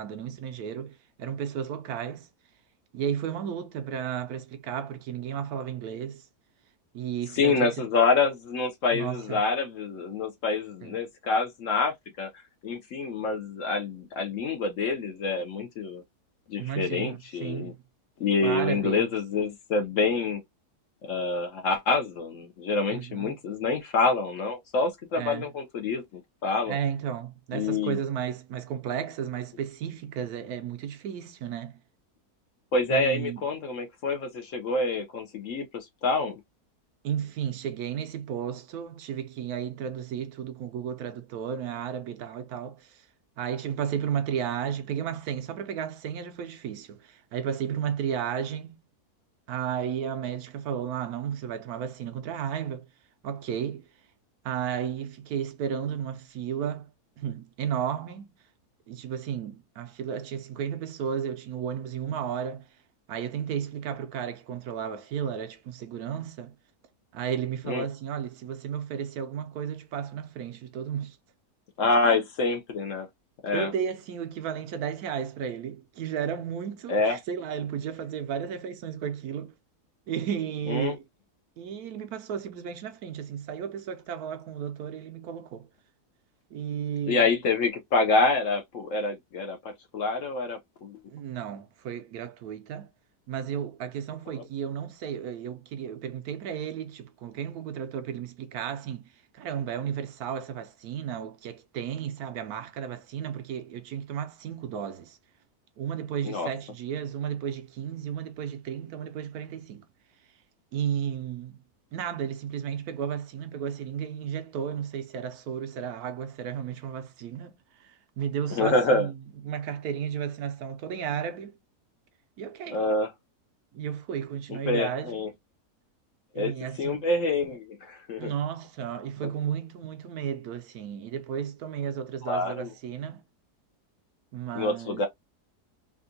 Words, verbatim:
nenhum estrangeiro, eram pessoas locais. E aí foi uma luta pra, pra explicar, porque ninguém lá falava inglês. E foi Sim, nessas difícil. horas, nos países Nossa, árabes, nos países, sim. nesse caso, na África, enfim, mas a, a língua deles é muito Imagino, diferente. sim. E O o árabe, inglês, às vezes, é bem ah, raso. Geralmente, uhum. muitos nem falam, não. Só os que É, trabalham com turismo que falam. é, então, nessas E, coisas mais, mais complexas, mais específicas, é, é muito difícil, né? pois é, aí me E, conta como é que foi. Você chegou a conseguir ir para o hospital? enfim, cheguei nesse posto, tive que aí traduzir tudo com o Google Tradutor, né, árabe e tal e tal. Aí tive, passei por uma triagem, peguei uma senha, só pra pegar a senha já foi difícil. Aí passei por uma triagem, aí a médica falou, ah, não, você vai tomar vacina contra a raiva. Ok. Aí fiquei esperando numa fila enorme. E tipo assim, a fila tinha cinquenta pessoas, eu tinha o ônibus em uma hora. Aí eu tentei explicar pro cara que controlava a fila, era tipo um segurança. Aí ele me falou Hum. assim, olha, se você me oferecer alguma coisa, eu te passo na frente de todo mundo. Ai, sempre, né? Eu É, dei assim o equivalente a dez reais pra ele, que já era muito, é. sei lá, ele podia fazer várias refeições com aquilo. E, Hum. e ele me passou simplesmente na frente, assim, saiu a pessoa que tava lá com o doutor e ele me colocou. E E aí teve que pagar? Era, pu- era, era particular ou era público? não, foi gratuita, mas eu, a questão foi que eu não sei, eu eu queria, eu perguntei pra ele, tipo, coloquei no Google Tradutor pra ele me explicar, assim, caramba, é universal essa vacina, o que é que tem, sabe, a marca da vacina, porque eu tinha que tomar cinco doses. Uma depois de sete Nossa. dias, uma depois de quinze, uma depois de trinta, uma depois de quarenta e cinco. E nada, ele simplesmente pegou a vacina, pegou a seringa e injetou. Eu não sei se era soro, se era água, se era realmente uma vacina. Me deu só assim uma carteirinha de vacinação toda em árabe. E ok. Ah, E eu fui, um continuei a viagem. perrengue. E Esse sim, um assim, perrengue. nossa, e foi com muito, muito medo, assim. E depois tomei as outras doses da Claro. vacina, Em outros mas lugares.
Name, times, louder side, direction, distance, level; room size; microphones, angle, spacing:
voice 1, 0.0-2.3 2.9-6.2 6.9-7.8 8.9-9.4 10.8-11.0 16.6-17.8 18.4-19.1 22.9-23.4 25.2-25.5 26.7-31.8 32.9-33.4 37.0-43.0 43.4-48.8 49.5-52.8 53.2-53.8 54.4-56.9 57.2-58.3 58.9-62.7 63.1-66.5 67.1-71.2 72.0-72.2 73.5-79.5 80.1-81.0 81.6-85.7 86.5-87.3 91.1-92.9 93.3-99.1 99.3-105.2 105.8-109.8 110.7-111.6 111.9-119.1 119.4-121.5 122.4-122.9 123.7-125.2 126.3-127.0 128.2-133.2 134.3-135.0, right 8 dB, 75° right, 1.0 m, -33 dB
voice 2, 7.3-12.3 12.6-16.0 16.5-17.7 18.2-20.4 21.1-26.8 27.5-28.0 32.7-36.4 67.6-67.9 71.8-73.1 73.4-73.7 76.9-77.2 80.7-81.0 87.1-91.0 94.4-94.5 106.2-106.5 118.5-119.1 122.7-123.1 124.5-125.3 126.3-126.5 126.8-128.3 132.2-132.7 134.5-135.1, left 3 dB, 65° left, 0.9 m, -27 dB
3.6 x 2.4 x 2.6 m
omnidirectional pair, 1.7 m